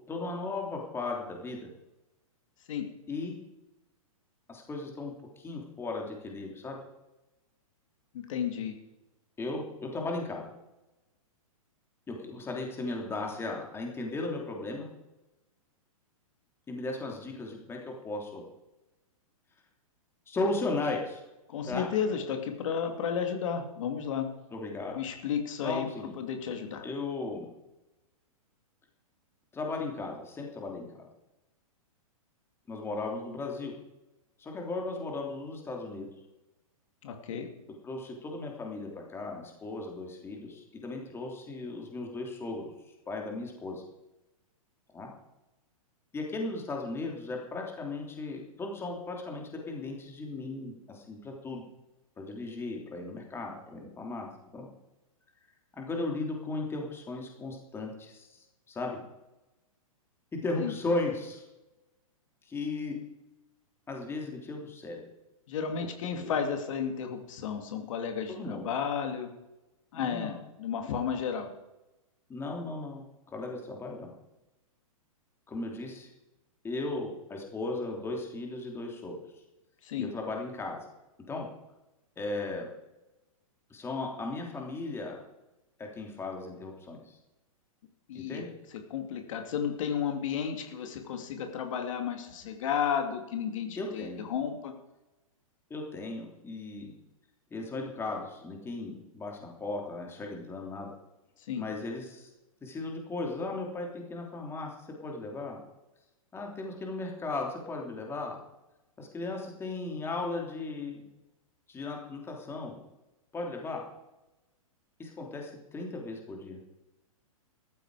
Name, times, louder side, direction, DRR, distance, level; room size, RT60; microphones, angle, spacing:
voice 1, 0.1-1.6 3.1-3.3 4.5-6.8 9.4-10.4 12.1-14.9 16.7-18.4 20.3-21.2 21.7-21.9 24.5-25.0 25.6-26.1 26.8-27.5 29.5-30.9 32.7-33.8 34.4-36.1 37.8-42.7 43.1-43.8 44.9-45.1 46.1-51.6 52.2-54.7 55.7-58.4 58.7-59.0 60.3-61.4 62.5-63.0 63.9-65.1 66.1-66.3 68.3-68.7 69.9-70.4 72.3-73.0 73.3-74.1 75.5-76.1 76.6-79.2 79.9-80.8 81.3-81.5 82.2-82.7 83.7-85.2 85.8-87.0 88.1-88.5 93.8-94.2 95.7-96.9 97.5-100.9 101.5-102.3 102.6-104.7 105.0-105.6 106.3-108.4 109.0-111.1 111.7-112.8 113.3-113.8 115.0-116.6, left 3 dB, 15° left, 1 dB, 3.1 m, -36 dB
voice 2, 8.1-8.8 21.5-24.3 24.9-25.9 26.2-26.8 37.0-37.5 60.6-60.7 65.5-69.3 69.9-71.5 79.8-80.1 88.1-88.4 88.9-94.7 101.5-101.6, left 7 dB, 60° left, 5 dB, 2.6 m, -33 dB
14.5 x 13.5 x 4.9 m, 0.98 s
hypercardioid pair, 135°, 18 cm